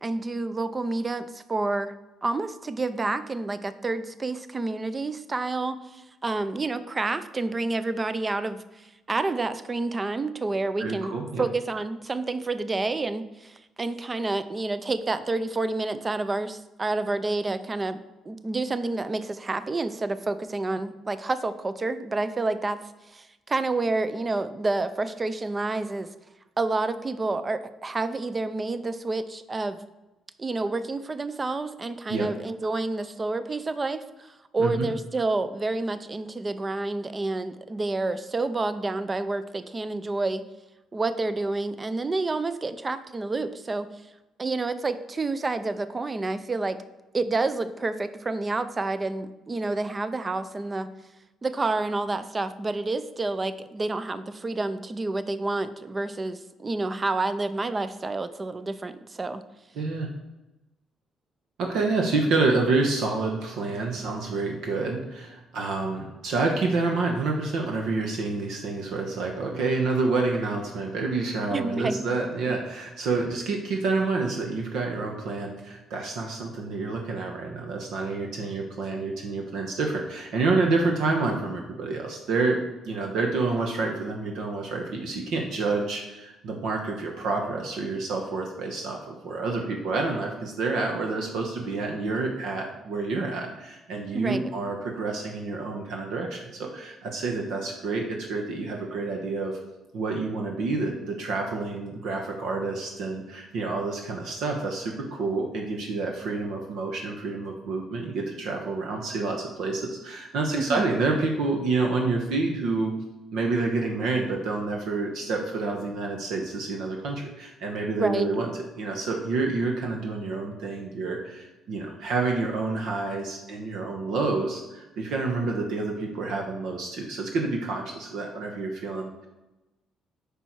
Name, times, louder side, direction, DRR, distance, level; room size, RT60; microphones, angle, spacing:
voice 1, 0.0-1.9 2.2-18.0 18.3-22.8 23.1-26.1 26.6-29.8 30.4-40.4 40.9-43.9 44.4-46.8 47.1-50.9 51.4-59.4 71.5-72.0 94.1-94.5 110.6-110.8 118.0-118.3, right 3 dB, 20° right, 13 dB, 0.4 m, -29 dB
voice 2, 10.8-11.5 32.1-32.3 34.6-34.9 59.8-60.1 61.6-82.6 82.8-99.6 99.9-112.9 113.3-129.3, right 3 dB, 75° right, 1 dB, 1.1 m, -28 dB
8.4 x 5.5 x 4.6 m, 1.0 s
cardioid pair, 170°, 0 cm